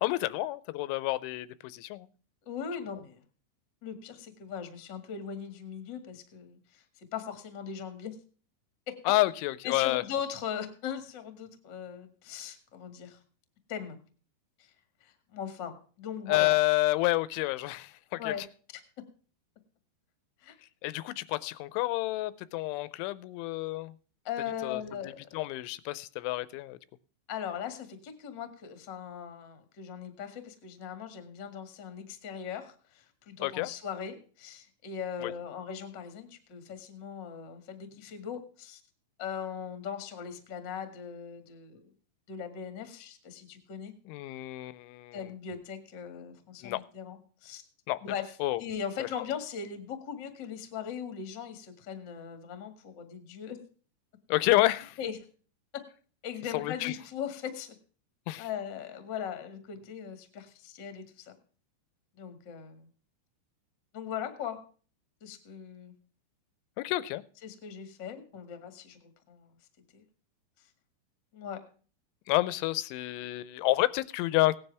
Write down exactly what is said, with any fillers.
Ah mais tu as le droit, hein, tu as le droit d'avoir des des positions, hein. Oui, oui, non, Franchement. mais le pire, c'est que, voilà, je me suis un peu éloignée du milieu parce que c'est pas forcément des gens bien. Ah OK, OK, Mais ouais, sur ouais, je comprends. d'autres, heu, sur d'autres, heu, comment dire? Thèmes. Enfin, donc voilà. Heu, ouais, OK, ouais, je vois. OK, OK. Ouais. Et du coup, tu pratiques encore, heu, peut-être en en club ou heu, tu as dit que tu as tu as Heu, débuté mais je sais pas si tu avais arrêté, heu, du coup? alors là, ça fait quelques mois que enfin, que j'en ai pas fait parce que généralement, j'aime bien danser en extérieur, plutôt qu'en OK. soirée et Oui. heu, en région parisienne, tu peux facilement, heu, en fait, dès qu'il fait beau, heu, on danse sur l'esplanade, heu, de de la B N F, je sais pas si tu connais? La Mmh. bibliothèque, heu, François Non. Mitterrand. Non, déjà. Bref Oh! et en fait, D'accord. l'ambiance, elle est beaucoup mieux que les soirées où les gens, ils se prennent, heu, vraiment pour des dieux OK, ouais. et et que Ça sent j'aime le pas du vécu. tout, en fait, heu, voilà, le côté, heu, superficiel et tout ça. Donc heu donc voilà, quoi. C'est ce que OK, OK. c'est ce que j'ai fait. On verra si je reprends cet été. Mouais. Non, mais ça, c'est en vrai, peut-être qu'il y a un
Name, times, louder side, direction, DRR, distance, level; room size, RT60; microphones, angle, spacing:
voice 1, 0.0-2.1 9.1-10.0 16.3-18.3 20.8-23.9 24.6-26.8 33.4-33.7 35.2-35.3 44.1-45.2 46.6-46.8 47.9-48.0 48.4-48.6 54.3-55.0 56.5-56.9 58.3-58.5 66.8-67.2 72.3-74.6, left 18 dB, 90° left, 17 dB, 3.1 m, -29 dB
voice 2, 2.4-3.2 3.8-6.8 7.1-8.1 8.9-9.0 9.6-13.2 13.7-14.0 14.6-14.7 15.0-16.6 18.2-18.4 20.4-20.5 24.2-25.4 27.3-38.8 39.2-41.9 42.3-43.9 45.1-47.6 48.0-48.3 48.6-53.6 55.0-55.2 55.7-55.8 56.2-57.7 58.4-61.3 62.1-62.9 63.9-64.6 65.2-65.9 67.4-69.5 69.9-70.0 71.3-71.6, left 8 dB, 55° left, 8 dB, 1.2 m, -39 dB
18.0 x 9.7 x 3.4 m, 0.40 s
omnidirectional pair, 5.4 m